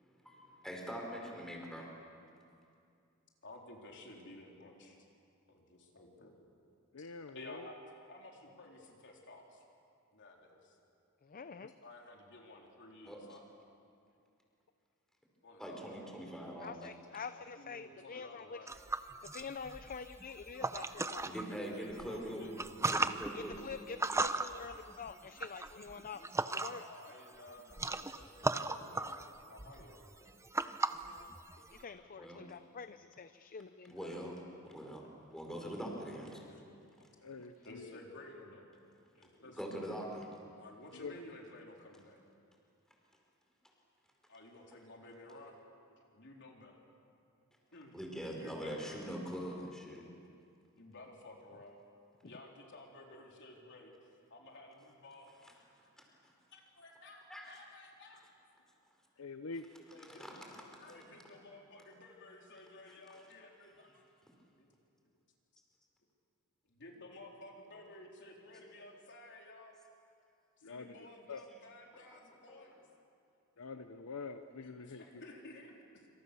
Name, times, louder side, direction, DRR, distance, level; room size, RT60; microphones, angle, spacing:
voice 1, 0.2-1.9 13.1-13.2 15.6-16.9 21.2-22.5 22.8-23.6 32.2-32.4 33.9-34.4 34.7-35.0 35.3-36.4 39.6-40.3 47.9-50.0 57.3-57.5 60.1-60.6, equal, 5° left, 0 dB, 4.7 m, -43 dB
voice 2, 3.4-5.0 5.5-6.3 7.0-7.8 8.1-9.6 10.1-10.8 11.8-13.4 15.4-15.8 17.3-18.7 21.2-22.5 26.7-30.1 36.4-36.6 37.6-38.7 39.2-39.6 40.5-42.2 44.3-45.6 46.1-46.8 47.7-48.0 48.4-49.1 50.8-51.8 52.2-55.3 56.5-58.3 59.9-60.5 60.7-63.9 64.5-64.7 66.6-69.8 70.6-72.7 74.6-76.1, left 2 dB, 55° left, 0 dB, 4.0 m, -54 dB
voice 3, 6.9-7.7 37.2-38.0 41.0-41.2 59.2-59.6 70.6-71.4 73.6-75.2, left 4 dB, 70° left, 9 dB, 0.8 m, -46 dB
voice 4, 11.3-11.7 16.6-18.6 19.3-21.3 23.3-26.8 31.0-31.3 31.7-34.0, left 5 dB, 40° left, 11 dB, 0.6 m, -46 dB
sound 1, 18.7-21.4 21.9-27.0 27.3-31.8, right 2 dB, 15° right, 0.7 m, -37 dB
27.0 x 26.0 x 7.0 m, 2.4 s
head